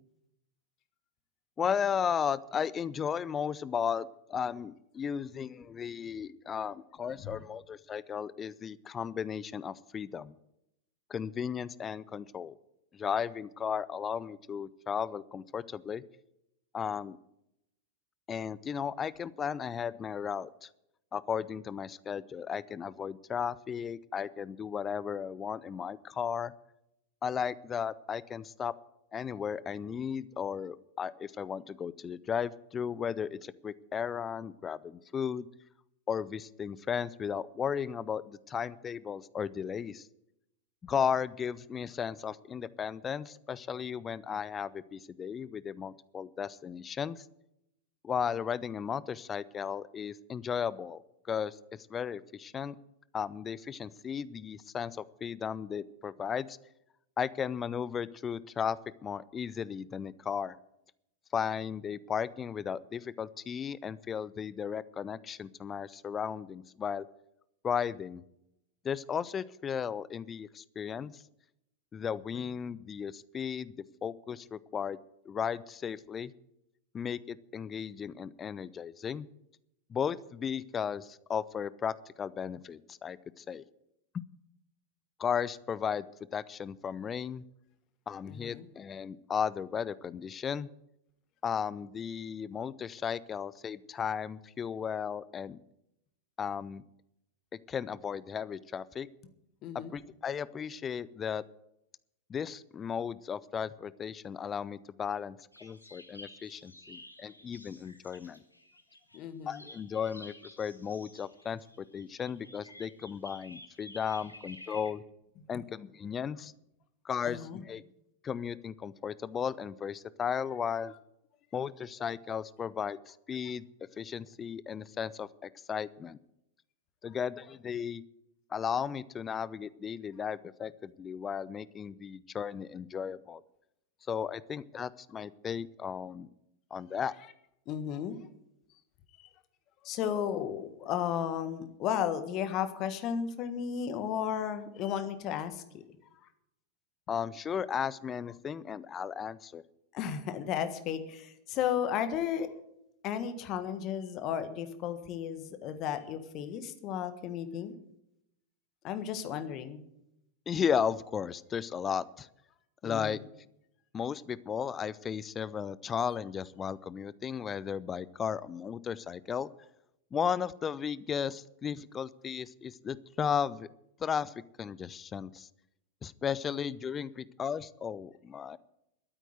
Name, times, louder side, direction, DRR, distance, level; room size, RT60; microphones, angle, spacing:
voice 1, 1.6-10.3 11.1-12.6 12.9-16.0 16.7-17.2 18.3-20.7 21.1-26.5 27.2-28.7 29.1-35.5 36.1-40.1 40.8-47.2 48.0-51.0 51.3-51.6 51.9-52.8 53.1-56.6 57.2-58.8 59.0-60.6 61.3-67.1 67.6-68.2 68.8-71.2 71.9-73.7 74.0-75.0 75.3-76.3 76.9-79.3 79.9-83.6 84.1-84.2 85.2-86.1 86.3-87.4 88.1-90.7 91.4-95.6 96.4-96.8 97.7-99.1 99.9-101.4 102.3-105.3 105.6-108.4 109.5-115.0 115.5-116.5 117.0-117.8 118.2-120.9 121.5-123.6 124.0-126.2 127.0-128.0 128.5-133.4 134.1-136.3 136.7-137.1 147.1-149.6 160.5-162.3 162.8-163.2 163.9-169.5 170.1-173.7 174.0-175.5 176.0-178.6, left 7 dB, 20° left, 19 dB, 0.5 m, -35 dB
voice 2, 88.3-88.7 99.6-99.9 109.1-109.6 117.2-117.6 137.7-138.2 139.8-145.8 149.9-152.5 153.0-157.7 158.8-159.8 162.8-163.2, left 9 dB, 35° left, 10 dB, 1.5 m, -34 dB
sound 1, 105.5-109.2 109.5-114.9, left 1 dB, 85° left, 1.6 m, -52 dB
12.5 x 9.1 x 8.0 m, 0.81 s
figure-of-eight pair, 90°, 0 cm